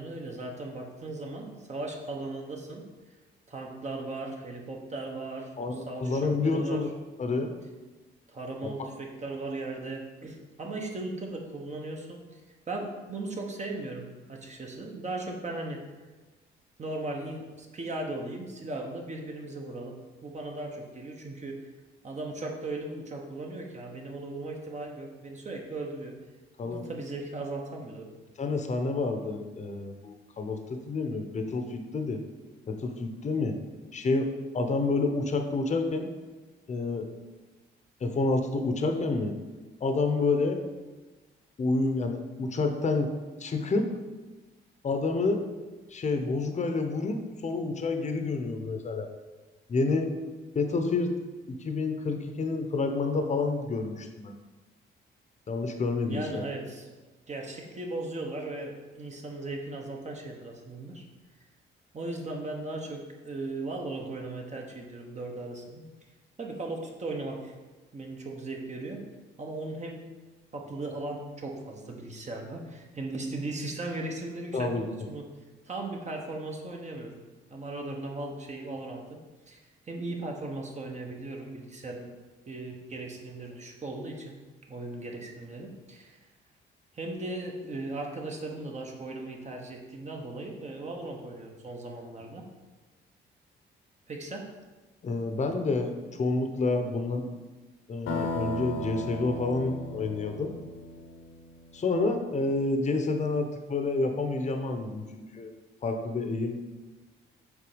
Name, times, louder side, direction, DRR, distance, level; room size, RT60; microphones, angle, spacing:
voice 1, 0.0-2.9 3.5-6.8 8.3-12.4 12.7-15.8 16.8-21.6 22.0-26.2 26.6-28.1 56.0-56.9 57.3-61.1 61.9-65.8 66.4-67.5 67.9-69.0 69.4-70.0 70.5-75.3 75.7-77.2 77.5-79.2 79.5-79.6 79.8-82.1 82.5-84.4 84.7-86.2 86.9-92.4 94.1-94.5, right 2 dB, 35° right, 1 dB, 1.3 m, -37 dB
voice 2, 5.6-6.9 7.2-7.5 26.6-26.8 28.4-32.2 32.7-33.6 33.9-36.1 36.7-37.1 38.0-39.3 39.8-40.6 41.6-43.1 43.4-43.9 44.8-45.4 45.9-47.2 47.4-49.1 49.7-50.1 50.5-51.1 51.5-54.3 55.5-56.4 74.5-74.8 95.0-97.3 97.9-100.5 101.7-105.5 105.8-106.6, left 3 dB, 35° left, 5 dB, 0.9 m, -29 dB
sound 1, 98.1-101.9, left 2 dB, 90° left, 1.3 m, -36 dB
6.9 x 4.4 x 5.2 m, 1.2 s
cardioid pair, 90°, 20 cm